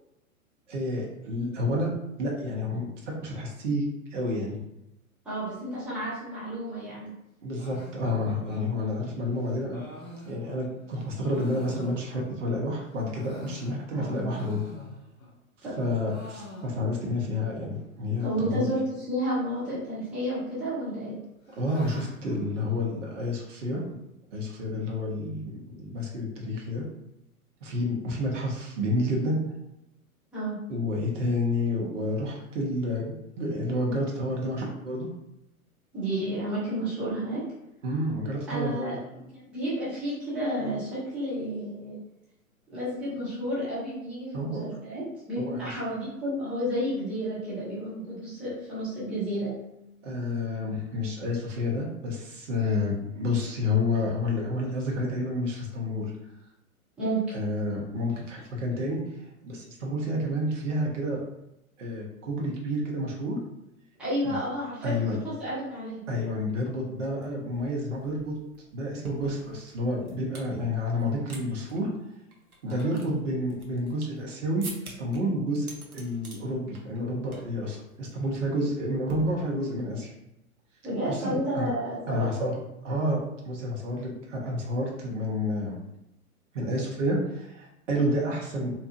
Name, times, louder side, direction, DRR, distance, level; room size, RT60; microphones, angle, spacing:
voice 1, 0.7-1.9 2.2-3.8 4.1-4.6 7.4-9.8 10.3-14.6 15.8-18.7 21.5-23.8 24.3-26.8 27.6-29.4 30.7-35.1 37.8-39.0 44.3-44.6 45.4-45.7 50.0-56.1 57.3-59.0 59.4-61.2 61.8-63.4 64.2-64.4 64.8-65.2 66.1-68.3 68.7-71.9 72.6-75.7 75.9-80.1 81.1-81.7 82.1-82.5 82.8-83.2 83.4-85.8 86.5-88.7, left 1 dB, 60° right, -2 dB, 1.1 m, -29 dB
voice 2, 5.2-7.1 13.9-14.2 15.6-15.7 18.2-21.2 30.3-30.6 35.9-37.4 38.5-38.9 39.5-42.0 42.7-49.5 57.0-57.2 64.0-64.9 65.2-66.0 72.7-73.0 80.8-82.5, equal, 5° right, -13 dB, 0.4 m, -31 dB
sound 1, 7.6-12.6 13.0-15.3 15.6-17.2 17.4-17.5 17.7-17.8 18.5-18.9 20.0-20.6 20.9-23.3, left 2 dB, 70° left, 1.1 m, -46 dB
Beer Opening, 67.2-67.3 67.5-70.5 70.9-71.4 71.7-71.8 72.3-74.2 74.6-75.2 75.5-76.4 76.7-77.0 77.3-77.6 77.9-78.1 79.1-79.8, right 2 dB, 80° right, 0.9 m, -44 dB
4.3 x 2.3 x 2.6 m, 0.88 s
figure-of-eight pair, 110°, 43 cm